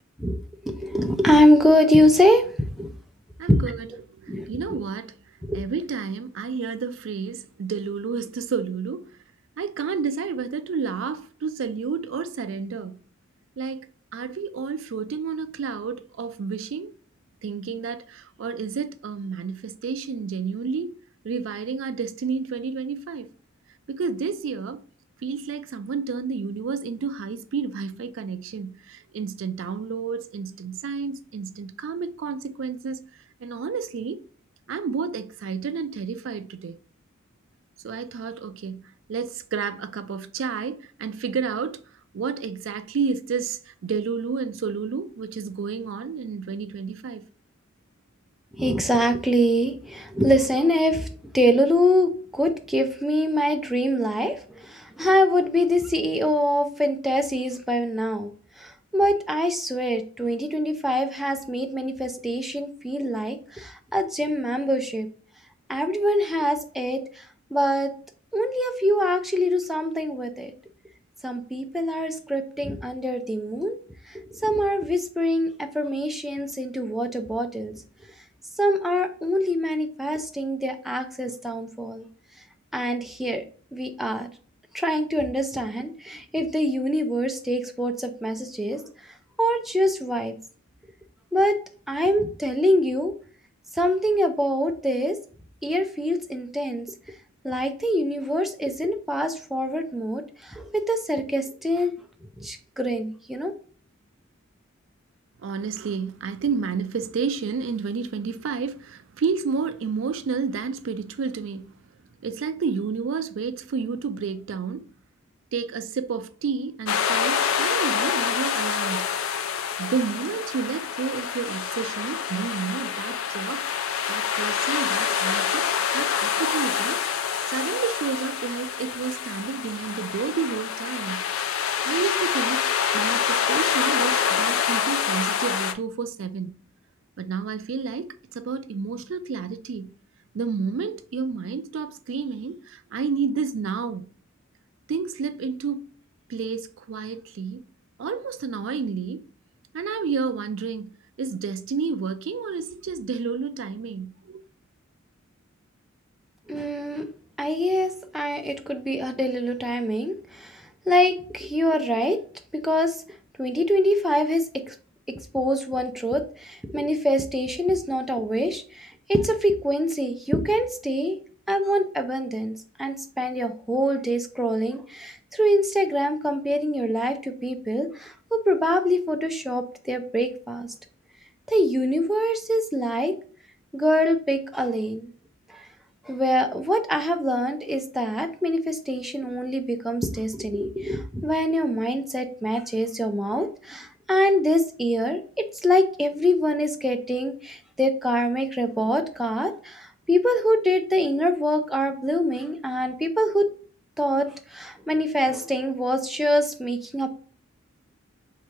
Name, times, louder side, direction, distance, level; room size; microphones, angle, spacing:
voice 1, 0.6-2.5 2.8-2.9 3.5-3.6 4.3-4.5 5.5-5.6 48.6-51.1 51.3-54.4 54.6-58.3 58.6-65.1 65.7-67.2 67.5-67.9 68.3-70.5 71.2-73.8 74.4-77.7 78.6-82.0 82.7-83.4 83.7-84.3 84.7-88.8 89.4-90.3 91.3-91.6 91.9-93.1 93.8-95.2 95.6-96.9 97.4-101.9 102.4-103.5 156.5-157.1 157.4-160.5 160.9-162.2 162.6-163.0 163.4-164.7 165.3-171.2 171.5-180.7 181.5-183.2 183.7-185.1 186.1-203.5 204.0-207.1, equal, ahead, 0.4 m, -24 dB
voice 2, 3.4-3.9 4.2-5.1 5.5-9.1 9.6-13.0 13.6-13.8 14.1-16.9 17.4-21.0 21.2-23.3 23.9-24.8 25.2-33.0 33.4-34.2 34.7-36.8 37.8-38.8 39.1-41.8 42.1-47.2 105.4-111.7 112.2-114.8 115.5-119.1 119.8-123.7 124.1-125.7 125.9-131.2 131.9-136.6 137.2-139.9 140.3-144.1 144.9-145.9 146.3-147.6 148.0-149.2 149.7-150.9 151.2-154.4, right 5 dB, 65° right, 0.4 m, -30 dB
sound 1, 116.9-135.7, left 7 dB, 75° left, 0.5 m, -26 dB
3.4 x 2.8 x 4.6 m
head